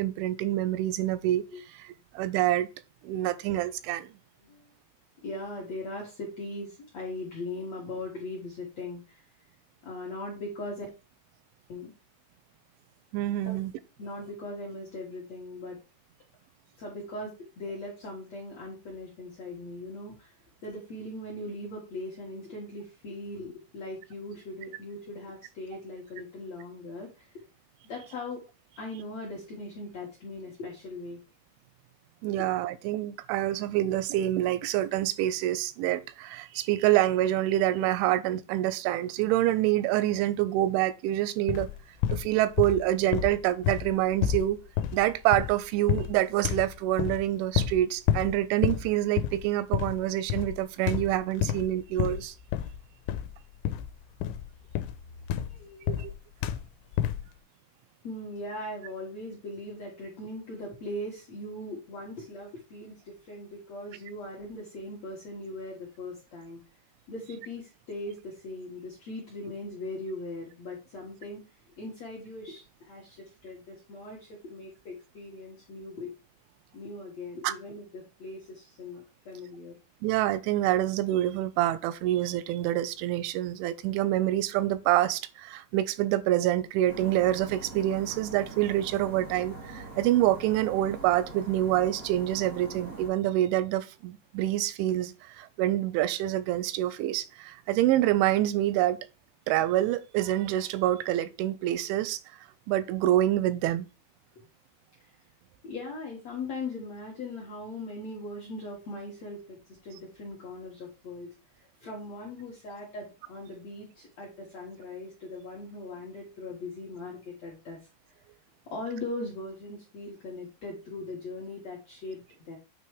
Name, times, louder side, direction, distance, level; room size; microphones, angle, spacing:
voice 1, 0.0-1.4 1.8-2.7 3.0-4.1 13.1-13.7 32.2-41.7 42.1-44.6 44.9-52.3 55.9-56.1 77.4-77.5 80.0-99.0 99.5-102.2 102.7-103.9, right 14 dB, 90° right, 3.0 m, -26 dB
voice 2, 4.4-4.7 5.2-9.2 9.8-10.9 11.7-11.9 13.5-13.6 14.0-15.8 16.8-20.3 20.6-27.4 27.8-28.4 28.8-31.2 32.4-32.5 55.4-56.0 58.0-66.6 67.1-71.4 71.8-76.1 76.7-79.8 105.6-109.6 109.8-111.3 111.6-117.8 118.7-122.6, left 2 dB, 60° left, 1.7 m, -40 dB
sound 1, 41.5-41.8 42.0-42.9 43.1-45.6 45.9-46.2 46.4-47.2 47.5-47.8 48.1-48.3 48.6-48.9 49.2-49.5 49.7-50.0 50.3-50.6 50.9-51.7 52.0-52.8 53.1-53.4 53.6-53.9 54.2-56.2 56.4-56.7 56.9-57.3, left 10 dB, 90° left, 3.0 m, -29 dB
sound 2, 86.9-93.1, right 2 dB, 50° right, 1.0 m, -43 dB
9.1 x 3.1 x 4.8 m
omnidirectional pair, 5.3 m